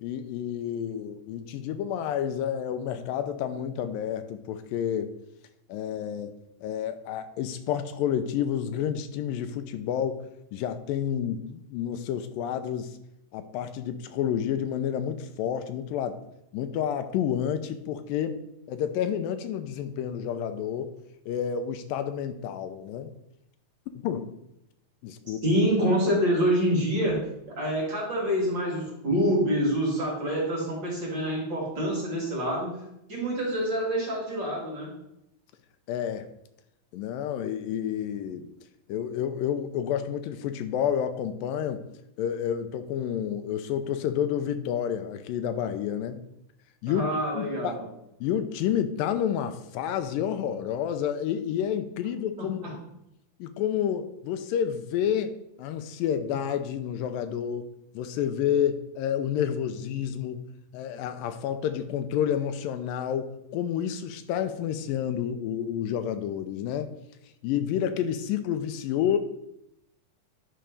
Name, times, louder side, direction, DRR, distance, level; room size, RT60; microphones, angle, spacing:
voice 1, 0.0-5.1 5.7-6.3 6.6-10.2 10.5-12.9 13.3-16.2 16.5-18.4 18.7-21.0 21.3-23.1 24.0-24.3 25.0-25.4 35.9-36.3 36.9-38.5 38.9-41.8 42.2-46.2 46.8-47.1 47.4-47.8 48.2-52.6 53.4-57.7 57.9-60.4 60.7-67.0 67.4-69.2, left 9 dB, 85° left, 9 dB, 2.3 m, -29 dB
voice 2, 25.3-27.2 27.6-32.8 33.1-34.9 46.9-47.8 52.4-52.7, equal, 35° right, -4 dB, 2.7 m, -26 dB
10.0 x 4.4 x 5.2 m, 0.82 s
omnidirectional pair, 4.0 m